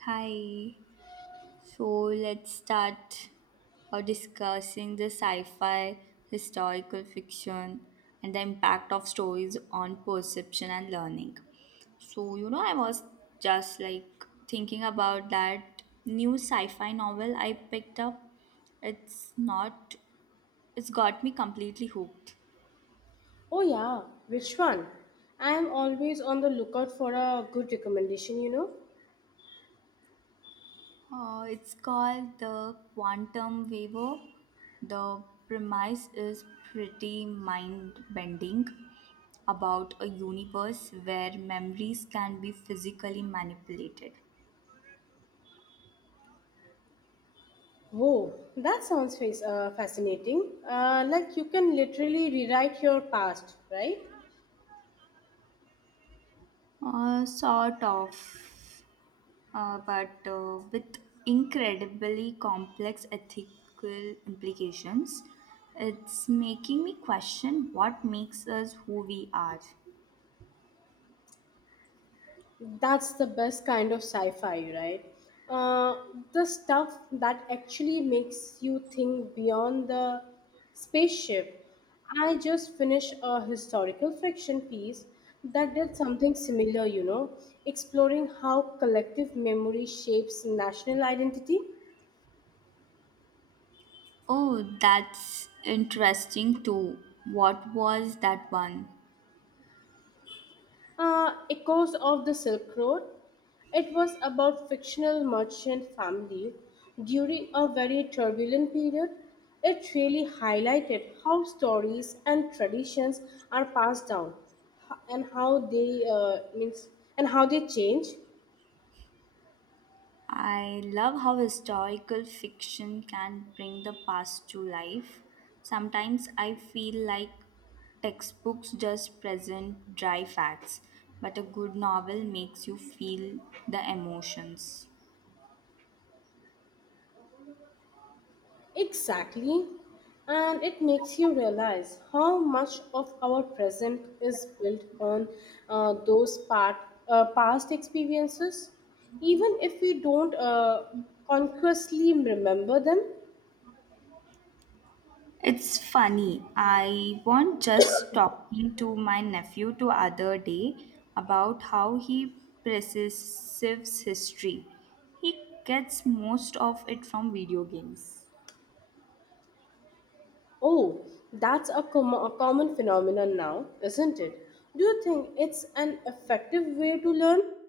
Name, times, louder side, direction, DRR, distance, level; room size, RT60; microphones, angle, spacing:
voice 1, 0.0-0.7 1.7-3.3 3.9-5.9 6.3-7.8 8.2-11.3 12.2-13.0 13.4-14.0 14.5-15.6 16.1-18.1 18.8-19.0 19.4-19.7 20.8-22.1 31.1-34.2 34.8-35.2 35.5-39.1 39.5-44.1 44.8-45.0 54.1-54.3 54.7-54.8 56.8-58.8 59.5-60.8 61.2-63.5 63.8-69.7 94.3-98.9 120.3-125.2 125.6-127.3 128.0-130.8 131.2-134.8 137.2-137.7 138.0-138.1 149.1-149.3 150.9-151.0 153.7-153.8 154.1-154.2 155.1-160.8 161.2-162.3 162.6-164.6 165.2-168.0, right 11 dB, 50° right, 18 dB, 0.4 m, -31 dB
voice 2, 1.1-1.4 23.5-24.9 25.4-28.7 30.4-30.8 47.9-48.3 48.6-53.4 53.7-54.0 72.6-75.0 75.5-80.2 80.9-81.5 82.1-85.0 85.4-87.3 87.9-91.6 100.3-100.4 101.0-103.0 103.7-106.5 107.0-109.1 109.6-113.2 113.5-114.3 115.1-116.7 117.2-118.1 138.8-139.7 140.3-141.9 142.1-146.8 147.1-148.7 149.2-150.9 151.3-153.1 157.8-158.0 170.6-171.0 171.3-174.3 174.7-177.4, left 4 dB, 25° left, 14 dB, 0.5 m, -28 dB
9.4 x 8.5 x 5.8 m, 0.74 s
cardioid pair, 110°, 16 cm